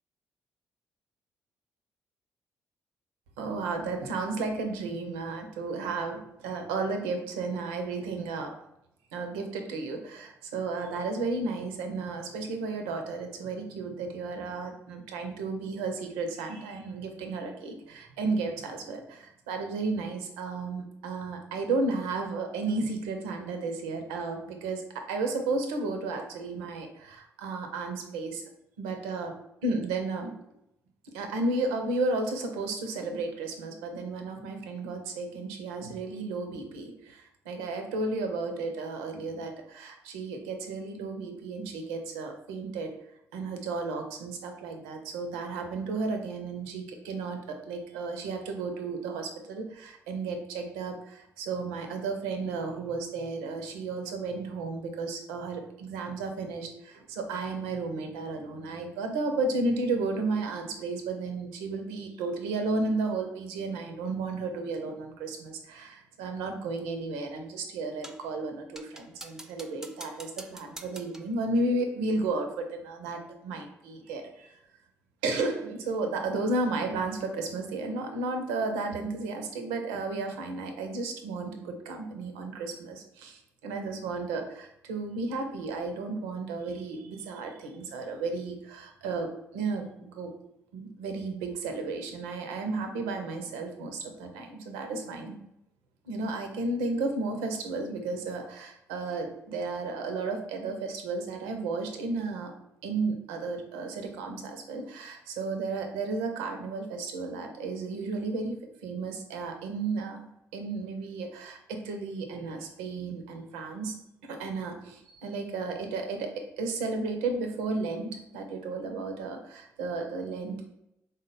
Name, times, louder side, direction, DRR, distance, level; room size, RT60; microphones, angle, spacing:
voice 1, 3.4-8.5 9.1-28.4 28.8-29.3 29.6-30.3 31.1-42.9 43.3-74.6 75.2-90.3 90.7-95.4 96.1-102.5 102.8-110.2 110.5-113.9 114.2-120.7, right 3 dB, 85° right, 5 dB, 0.5 m, -33 dB
sound 1, 68.0-68.3 68.8-71.3, right 1 dB, 5° right, 0.4 m, -46 dB
3.6 x 2.1 x 3.9 m, 0.81 s
hypercardioid pair, 50°, 7 cm